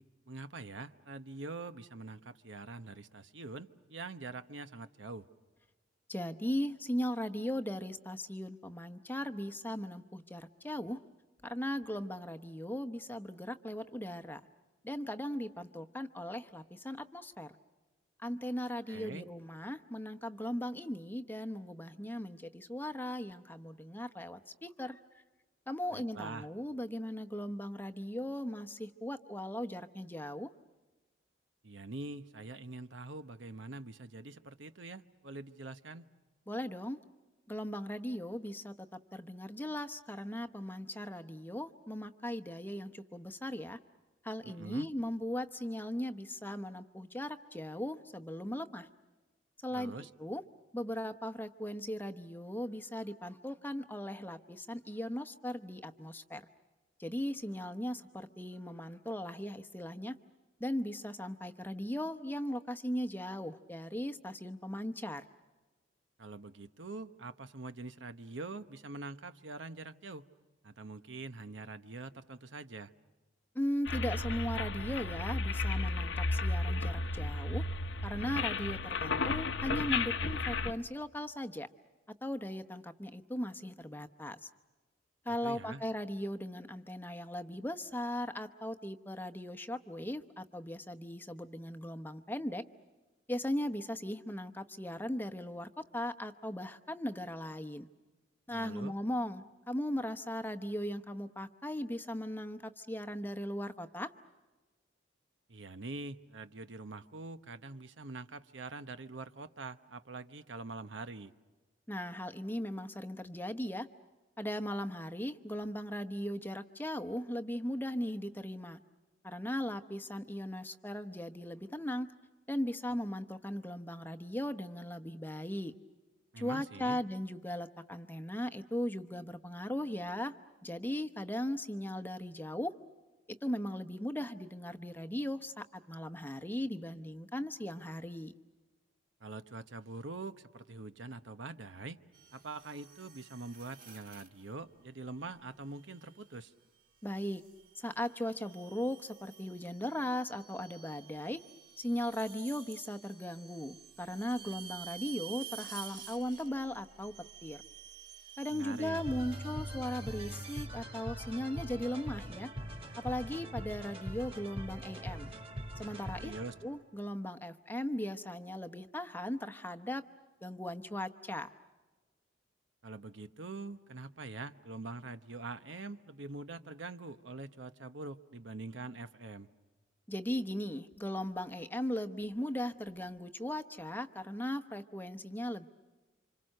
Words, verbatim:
Mengapa ya radio bisa menangkap siaran dari stasiun yang jaraknya sangat jauh? Jadi, sinyal radio dari stasiun pemancar bisa menempuh jarak jauh karena gelombang radio bisa bergerak lewat udara dan kadang dipantulkan oleh lapisan atmosfer. Antena radio di Oke, rumah menangkap gelombang ini dan mengubahnya menjadi suara yang kamu dengar lewat speaker. Kamu ingin baiklah. tahu bagaimana gelombang radio masih kuat walau jaraknya jauh? Iya nih, saya ingin tahu bagaimana bisa jadi seperti itu ya. Boleh dijelaskan? Boleh dong. Gelombang radio bisa tetap terdengar jelas karena pemancar radio memakai daya yang cukup besar ya. Hal Mm-mm. ini membuat sinyalnya bisa menempuh jarak jauh sebelum melemah. Selain Terus, itu, beberapa frekuensi radio bisa dipantulkan oleh lapisan ionosfer di atmosfer. Jadi sinyalnya seperti memantul lah ya istilahnya dan bisa sampai ke radio yang lokasinya jauh dari stasiun pemancar. kalau begitu, apa semua jenis radio bisa menangkap siaran jarak jauh? Atau mungkin hanya radio tertentu saja? Mmm, tidak semua radio ya bisa menangkap siaran jarak jauh, karena radio tertentu hanya mendukung frekuensi lokal saja, atau daya tangkapnya itu masih terbatas. Gitu Kalau ya. pakai radio dengan antena yang lebih besar atau tipe radio shortwave atau biasa disebut dengan gelombang pendek, biasanya bisa sih menangkap siaran dari luar kota atau bahkan negara lain. Nah, Lalu? ngomong-ngomong, kamu merasa radio yang kamu pakai bisa menangkap siaran dari luar kota? Iya nih, radio di rumahku kadang bisa menangkap siaran dari luar kota, apalagi kalau malam hari. Nah, hal ini memang sering terjadi ya. Pada malam hari, gelombang radio jarak jauh lebih mudah nih diterima karena lapisan ionosfer jadi lebih tenang dan bisa memantulkan gelombang radio dengan lebih baik. Memang sih, Cuaca dan juga letak antena itu juga berpengaruh ya. Jadi, kadang sinyal dari jauh itu memang lebih mudah didengar di radio saat malam hari dibandingkan siang hari. kalau cuaca buruk seperti hujan atau badai, apakah itu bisa membuat sinyal radio jadi lemah atau mungkin terputus? Baik, saat cuaca buruk seperti hujan deras atau ada badai, sinyal radio bisa terganggu karena gelombang radio terhalang awan tebal atau petir. Kadang juga Menarik. muncul suara berisik atau sinyalnya jadi lemah ya, apalagi pada radio gelombang A M. Sementara Serius? itu, gelombang F M biasanya lebih tahan terhadap gangguan cuaca. Kalau begitu, kenapa ya gelombang radio A M lebih mudah terganggu oleh cuaca buruk dibandingkan F M? Jadi gini, gelombang A M lebih mudah terganggu cuaca karena frekuensinya lebih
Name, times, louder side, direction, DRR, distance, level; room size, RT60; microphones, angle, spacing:
voice 1, 0.3-5.3 18.9-19.2 25.9-26.5 31.6-36.0 44.4-44.9 49.7-50.1 66.2-70.3 70.6-72.9 85.4-85.8 98.5-98.9 105.5-111.3 126.3-127.0 139.2-142.0 142.3-146.5 158.5-159.0 166.2-166.5 172.8-179.5, right 3 dB, 75° right, 11 dB, 1.0 m, -44 dB
voice 2, 6.1-11.0 11.4-14.4 14.8-17.6 18.2-25.0 25.7-30.5 36.5-37.0 37.5-43.8 44.2-48.9 49.6-49.9 50.2-50.4 50.7-56.4 57.0-60.2 60.6-65.2 73.5-77.6 78.0-81.7 82.2-84.5 85.2-92.6 93.3-97.9 98.5-104.1 111.9-113.9 114.4-118.8 119.2-122.1 122.5-125.7 126.4-130.3 130.6-132.7 133.3-138.3 147.0-147.4 147.7-151.4 151.8-157.1 157.4-157.6 158.4-162.5 163.0-165.3 165.7-166.3 166.6-170.0 170.4-171.5 180.1-185.7, left 1 dB, 10° left, 9 dB, 0.8 m, -38 dB
sound 1, 73.9-80.7, left 3 dB, 70° left, 0.9 m, -33 dB
sound 2, 142.1-144.5 145.9-146.3 147.1-160.7, right 10 dB, 45° right, 1.9 m, -51 dB
sound 3, 158.8-166.8, equal, 30° right, 3.4 m, -42 dB
29.5 x 27.0 x 6.5 m, 1.2 s
head